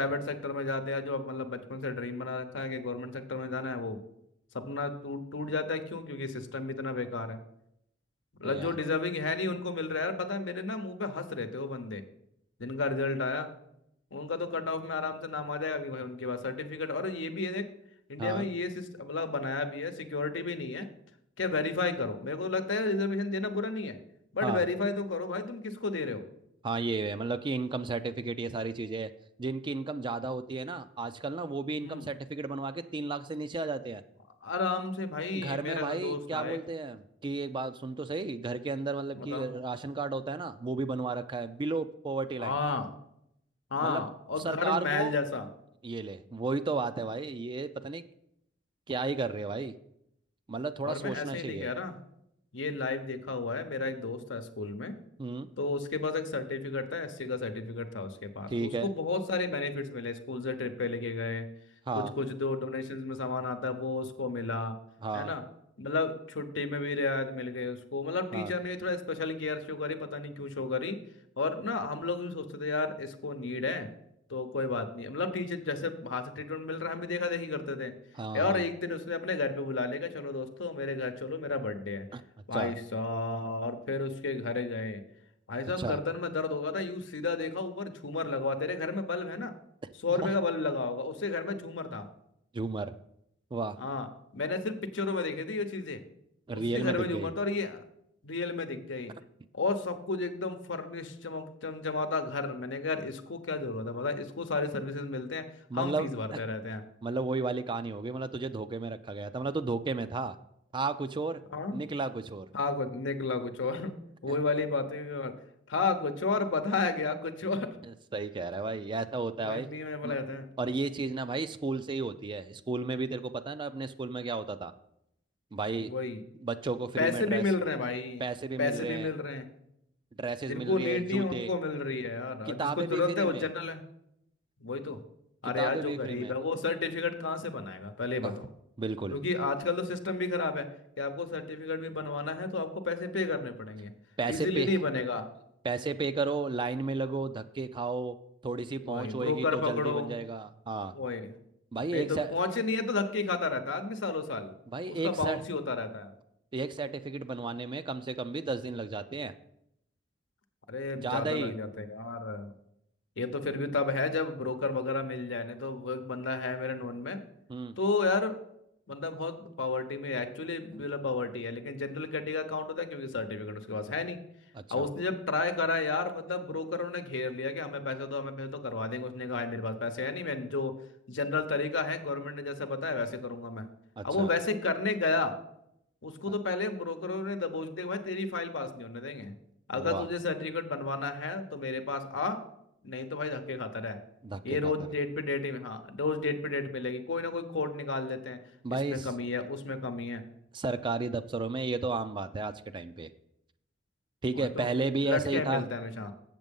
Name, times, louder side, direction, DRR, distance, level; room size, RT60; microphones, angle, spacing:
voice 1, 0.0-4.0 4.5-7.4 8.4-12.0 12.6-13.5 14.1-17.7 18.1-20.9 21.4-24.0 24.3-26.2 31.8-32.1 34.4-36.6 39.2-39.5 42.4-42.9 43.7-45.5 50.8-52.0 52.5-55.0 55.6-61.5 62.0-64.8 65.1-65.4 65.8-71.0 71.4-73.9 74.3-77.9 78.3-82.1 82.5-85.0 85.5-89.5 90.0-92.1 93.8-94.1 94.3-96.0 96.5-97.8 98.2-99.1 99.5-105.4 105.7-106.8 111.5-111.8 112.5-113.9 114.2-115.3 115.7-117.8 119.4-120.5 125.8-126.2 127.0-128.3 128.6-129.5 130.5-133.8 134.6-135.0 135.4-138.5 139.1-140.7 141.0-143.9 144.3-145.3 148.8-150.1 150.9-151.3 151.9-154.5 154.9-156.1 160.7-162.5 163.2-167.2 167.8-168.3 168.9-174.2 174.7-180.7 181.1-183.7 184.0-185.3 186.0-189.3 189.7-192.4 192.8-194.0 194.4-198.4 198.8-200.2 204.3-204.7 205.0-206.1, left 3 dB, 90° left, 8 dB, 0.9 m, -32 dB
voice 2, 8.4-8.7 18.2-18.5 24.4-24.6 26.6-29.1 29.4-34.0 35.3-42.6 43.8-44.0 44.4-45.1 45.8-48.0 48.9-49.8 50.5-51.7 55.2-55.5 58.5-58.9 61.9-62.1 65.0-65.3 68.3-68.5 78.2-78.6 82.1-82.2 82.5-82.7 85.8-86.0 90.2-90.3 92.5-92.9 93.5-93.8 96.5-97.3 105.7-106.1 107.0-110.4 110.7-111.4 111.7-112.5 114.3-114.4 117.9-119.7 120.0-120.1 120.6-124.7 125.5-125.9 126.4-127.4 128.2-129.1 130.2-131.5 132.5-133.5 135.4-136.3 138.2-138.5 138.8-139.1 144.2-144.7 145.6-148.2 148.4-150.9 151.7-152.3 154.7-155.4 156.5-159.3 161.0-161.5 167.5-167.8 174.5-174.9 184.0-184.3 186.3-186.4 189.7-190.0 194.2-194.9 198.6-199.1 200.5-203.1 204.2-205.6, right 3 dB, 25° right, 12 dB, 0.4 m, -33 dB
7.5 x 7.3 x 5.3 m, 0.76 s
head